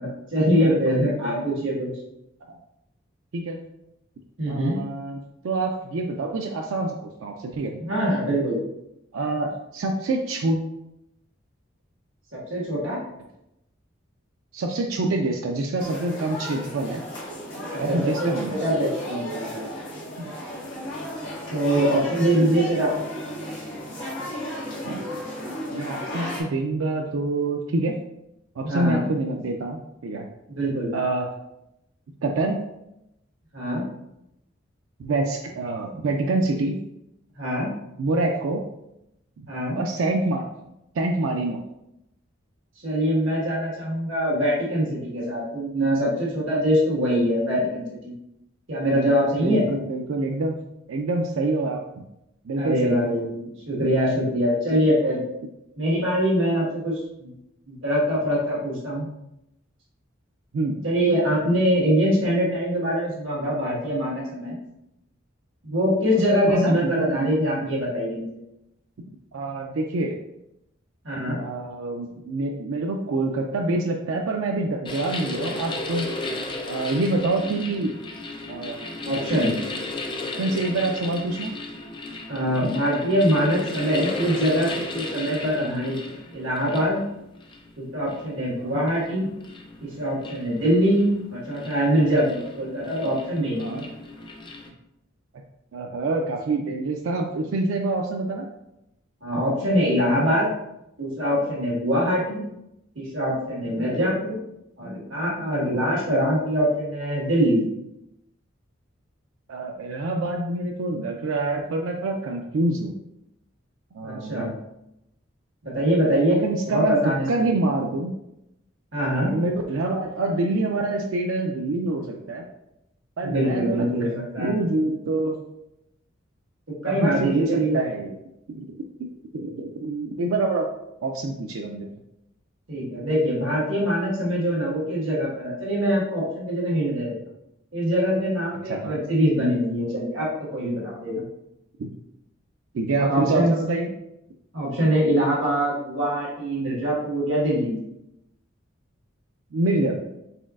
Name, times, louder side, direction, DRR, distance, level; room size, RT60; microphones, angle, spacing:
voice 1, 0.0-1.9 4.4-4.8 7.8-8.6 12.3-13.0 17.7-19.7 21.5-22.9 28.6-29.0 30.5-30.9 33.5-33.8 37.4-37.7 39.5-39.8 42.8-48.1 48.7-49.6 52.6-55.2 55.8-57.3 57.7-59.1 60.8-64.5 65.6-68.3 71.0-71.4 79.0-79.5 82.3-87.0 87.8-89.3 89.8-91.1 91.3-93.9 99.2-100.5 101.0-102.4 102.9-104.4 104.8-107.6 114.0-114.5 115.6-117.2 118.9-119.3 123.2-124.5 126.7-127.8 132.7-137.2 137.7-141.2 143.0-143.6 144.5-147.8, equal, 75° right, -5 dB, 1.5 m, -23 dB
voice 2, 0.6-1.5 2.5-2.6 3.3-3.6 4.5-7.8 9.1-10.6 14.5-17.0 17.8-18.6 20.2-20.3 24.8-25.4 25.7-27.9 28.6-30.3 30.9-31.3 32.2-32.6 35.0-36.8 38.0-38.6 39.4-39.5 39.7-40.4 40.9-41.6 49.4-50.6 50.9-51.8 52.4-53.1 54.7-54.8 60.5-60.8 66.5-67.2 69.3-70.2 71.4-76.1 76.7-78.0 78.5-78.8 80.4-81.5 88.6-88.8 93.6-93.8 95.7-98.5 109.5-113.0 113.9-114.6 116.4-117.0 117.3-118.1 119.3-122.4 123.2-125.4 126.8-127.5 127.7-128.1 128.6-130.7 131.0-131.9 138.7-139.0 141.8-141.9 142.7-143.9 149.5-150.0, right 2 dB, 90° right, 1 dB, 0.4 m, -26 dB
sound 1, 15.8-26.4, equal, 60° left, 1.5 m, -34 dB
sound 2, 74.9-94.7, left 2 dB, 25° left, 0.5 m, -35 dB
4.2 x 3.9 x 2.4 m, 0.85 s
head